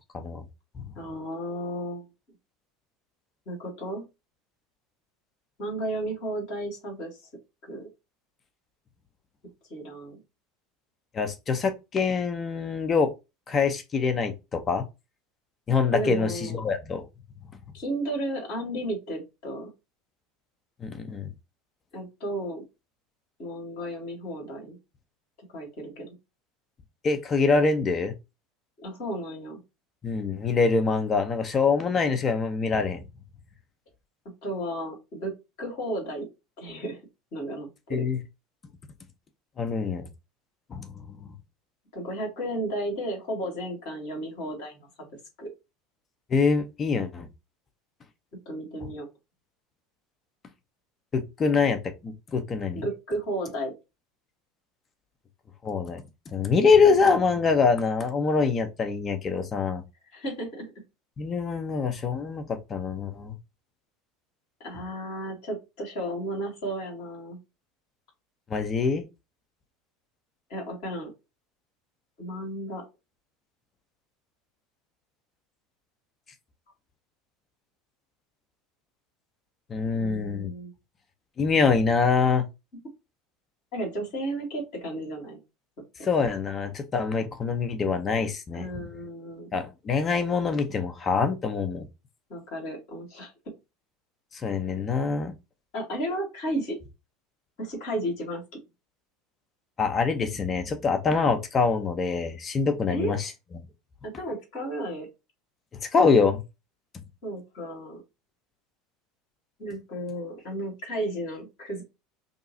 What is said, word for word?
かな。ああ、なるほど。漫画読み放題サブスク一覧。いや、著作権料返しきれないとか、日本だけの市場やと。Kindle Unlimited。うんうん。あと、漫画読み放題って書いてるけど。え、限られんであ、そうなんや。うん、見れる漫画。なんかしょうもないのしか見られん。あとは、ブック放題っていうのが載ってる。えー、あるんや。ごひゃくえん台でほぼ全巻読み放題のサブスク。えー、いいやん。ちょっと見てみよう。ブック何やったっけ？ブック何？ブック放題。ブック放題。見れるさ、漫画がな、おもろいんやったらいいんやけどさ。見れる漫画がしょうもなかったな。あー、ちょっとしょうもなそうやな。マジ？いや、わからん。漫画。うーん。微妙いな。なんか女性向けって感じじゃない？そうやな。ちょっとあんまり好みではないっすね。あ、恋愛もの見てもはぁんと思うもん。わかる。面白い。そうやねんな。あ、あれはカイジ。私カイジ一番好き。あ、あれですね。ちょっと頭を使うので、しんどくなりました、ね。頭使うよね。使うよ。そうか。なんかもう、あの、カイジのく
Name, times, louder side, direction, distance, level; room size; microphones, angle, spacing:
voice 1, 1.0-2.1 3.5-4.0 5.6-7.2 7.7-7.9 9.7-10.2 15.9-16.6 17.7-19.7 21.9-22.6 23.4-24.8 25.5-26.1 28.8-29.6 34.4-35.3 35.6-36.3 36.6-37.0 37.3-38.0 41.9-45.1 45.4-45.5 48.5-49.1 52.7-53.7 60.1-60.7 64.6-67.4 70.5-71.1 72.2-72.8 80.0-80.7 83.7-85.4 88.5-89.5 92.3-93.3 95.7-96.8 97.6-98.4 102.9-103.3 104.0-105.1 107.2-108.0 109.6-111.8, right 1 dB, 60° left, 2.1 m, -33 dB
voice 2, 11.1-13.1 13.5-14.8 15.7-17.0 20.8-21.3 27.0-28.1 30.0-33.0 37.9-38.2 39.6-40.1 40.7-41.3 46.3-47.3 51.1-52.8 55.6-56.0 56.3-59.8 61.2-63.4 68.5-69.0 79.7-80.5 81.4-82.4 86.0-88.8 89.5-91.9 94.3-95.3 99.8-103.3 105.9-106.4, left 5 dB, 35° left, 0.9 m, -25 dB
5.3 x 2.0 x 2.7 m
hypercardioid pair, 75°, 0 cm